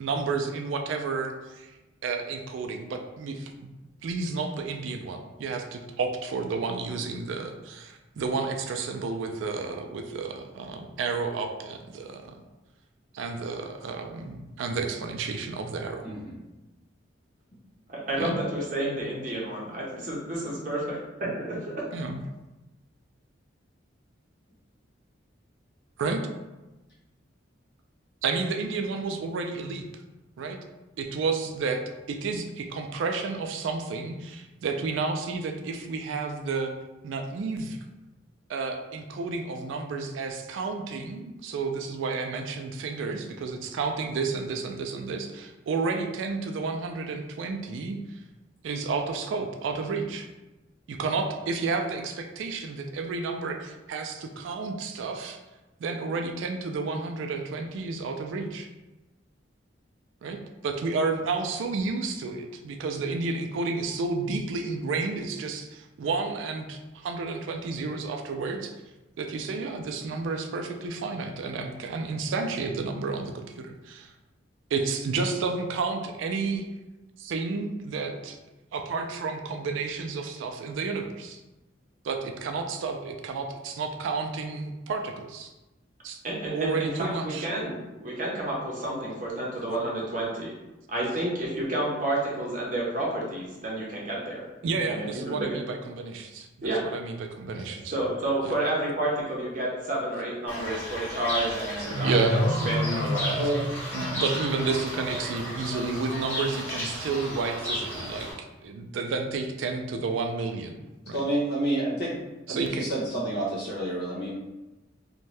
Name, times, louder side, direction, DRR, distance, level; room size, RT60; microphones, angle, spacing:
voice 1, 0.0-1.8 2.0-3.7 4.0-12.4 13.1-16.0 18.2-18.4 21.9-22.2 26.0-26.2 28.2-29.8 30.4-30.6 31.0-31.8 32.1-36.7 37.0-37.8 38.5-48.2 48.6-50.3 50.9-55.4 55.8-58.7 60.2-68.7 69.2-74.1 74.7-76.7 77.2-78.4 78.7-81.4 82.0-85.5 86.0-86.2 86.5-87.5 94.6-98.0 98.4-98.5 102.0-102.8 103.3-103.5 103.9-110.8 111.1-111.3 112.5-112.9, right 4 dB, 80° right, 4 dB, 0.3 m, -31 dB
voice 2, 17.9-21.9 86.2-90.5 90.9-94.4 94.9-95.6 96.6-96.8 97.9-103.4, right 1 dB, 40° right, -4 dB, 0.7 m, -30 dB
Fowl / Bird, 100.5-108.3, equal, 10° left, 0.7 m, -31 dB
voice 3, 111.1-112.1 112.5-114.3, right 1 dB, 55° left, -7 dB, 1.1 m, -29 dB
2.6 x 2.2 x 3.2 m, 1.1 s
head